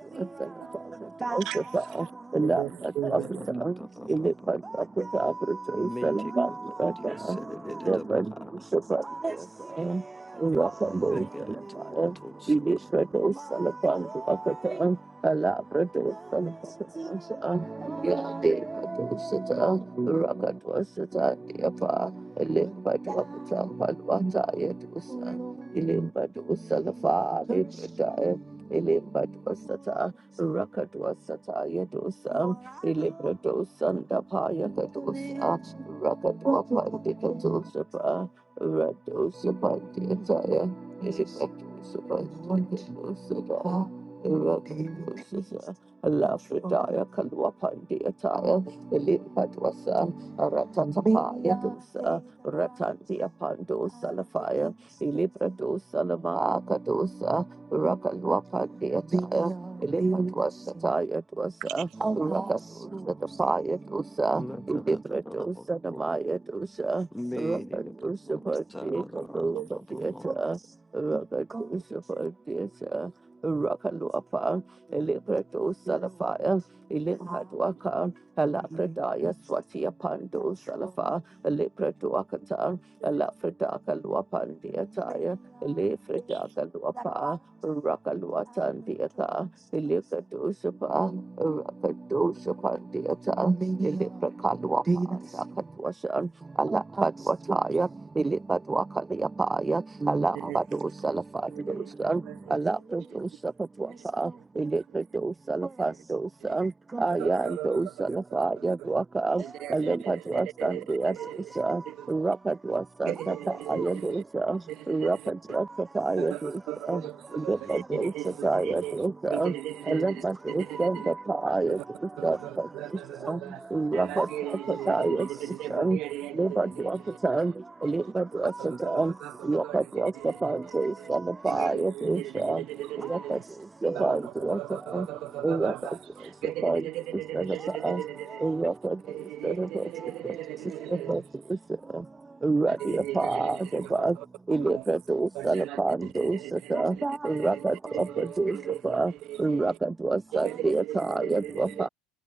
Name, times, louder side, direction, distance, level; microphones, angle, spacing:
voice 1, 2.4-3.5 61.6-61.8 69.5-69.7 72.1-72.6 83.0-83.1 86.3-86.4 100.3-100.6 101.5-101.9 102.2-102.4 103.9-104.0 104.3-104.6 105.8-105.9 106.5-106.6 107.1-108.9 109.4-111.5 111.9-112.1 113.1-114.2 114.7-115.3 116.2-119.1 119.3-121.1 121.7-121.8 122.2-127.0 127.3-127.5 127.8-131.1 131.5-133.5 133.9-138.5 139.0-141.2 142.7-144.9 145.3-149.8 150.3-151.9, right 15 dB, 55° right, 1.0 m, -38 dB
voice 2, 3.0-4.6 5.7-8.5 11.1-12.6 64.4-66.2 67.1-68.4 68.7-70.4, left 1 dB, 5° left, 1.1 m, -41 dB
voice 3, 4.1-4.6 5.1-6.5 6.8-7.4 7.9-8.2 8.9-9.3 9.8-10.0 10.4-11.2 12.0-12.1 12.5-14.4 14.6-15.0 15.2-16.5 17.4-17.6 18.0-20.8 21.1-21.3 21.6-22.1 22.5-23.2 23.5-23.6 24.1-24.7 25.8-26.3 26.7-27.6 28.0-28.3 28.7-29.3 30.0-30.1 30.4-30.6 31.0-31.1 31.6-31.8 32.3-32.5 32.8-34.9 35.1-35.6 36.0-36.8 37.2-37.6 38.0-38.2 38.6-40.7 41.0-41.1 42.1-42.2 42.5-42.6 43.5-43.8 44.2-44.6 46.0-46.4 46.6-47.0 47.4-47.5 48.2-48.6 48.9-50.1 50.4-51.6 52.0-52.2 52.5-52.9 53.4-53.9 54.5-54.7 55.0-57.4 57.7-57.9 58.2-59.5 59.9-60.5 60.8-62.6 63.4-64.4 64.7-65.4 65.7-66.4 66.8-67.0 67.4-67.6 68.0-68.2 68.5-69.0 69.3-69.5 70.0-70.5 71.0-71.4 72.2-72.3 72.5-72.7 72.9-73.1 73.4-73.7 74.4-74.6 74.9-76.6 76.9-78.1 78.4-80.2 80.4-80.5 81.1-81.2 81.4-82.2 82.6-82.8 83.0-83.3 83.9-84.2 85.2-85.3 85.6-86.2 87.0-87.4 87.6-88.7 89.2-89.4 89.7-90.0 90.4-90.5 90.9-91.1 91.4-92.3 92.6-92.8 93.1-94.0 94.4-95.1 96.1-96.3 96.6-97.9 98.2-98.8 99.7-100.6 101.0-101.2 102.0-102.2 102.5-103.0 104.2-104.3 104.6-104.8 105.2-106.2 106.5-106.7 107.0-109.4 109.7-111.1 111.6-111.8 112.1-113.3 113.7-114.6 114.9-115.2 115.5-115.6 116.0-116.5 116.9-117.0 117.5-118.1 118.4-119.5 119.9-121.8 122.2-122.4 123.3-123.4 123.7-124.3 124.7-125.3 125.7-126.0 126.4-127.0 127.2-127.5 127.8-129.1 129.5-130.1 130.4-132.6 133.1-133.4 133.8-134.6 134.9-135.0 135.4-135.7 136.6-136.8 137.3-137.4 137.8-138.0 138.4-138.9 139.4-139.7 141.1-141.2 142.4-144.1 144.5-146.4 146.7-148.5 148.9-149.1 149.4-151.9, right 3 dB, 15° right, 0.6 m, -27 dB
hypercardioid pair, 75°, 0 cm